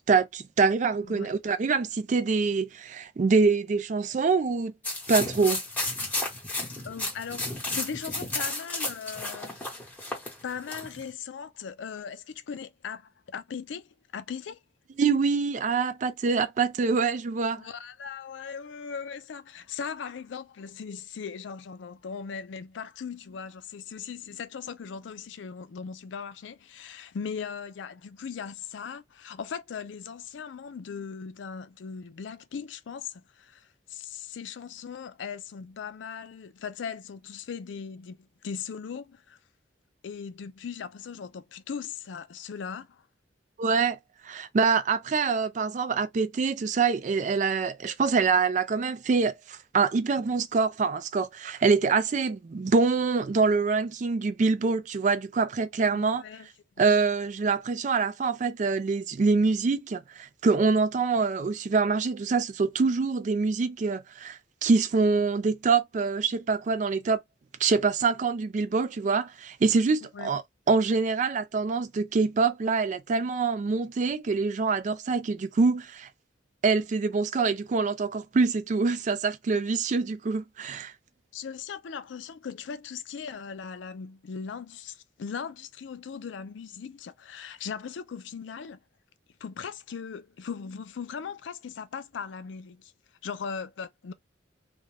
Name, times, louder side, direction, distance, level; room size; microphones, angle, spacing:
voice 1, 0.1-4.7 5.1-5.6 15.0-17.6 43.6-44.0 44.2-56.2 56.8-67.2 67.6-70.4 70.7-76.1 76.6-80.9, right 4 dB, 40° right, 0.3 m, -25 dB
sound 1, 4.8-11.0, left 2 dB, 10° left, 1.1 m, -32 dB
voice 2, 6.8-9.7 10.4-14.6 17.6-39.4 40.0-43.0 55.9-56.5 70.1-70.3 81.3-88.8 89.4-92.9 93.2-94.1, left 6 dB, 80° left, 0.4 m, -39 dB
2.4 x 2.2 x 3.2 m
head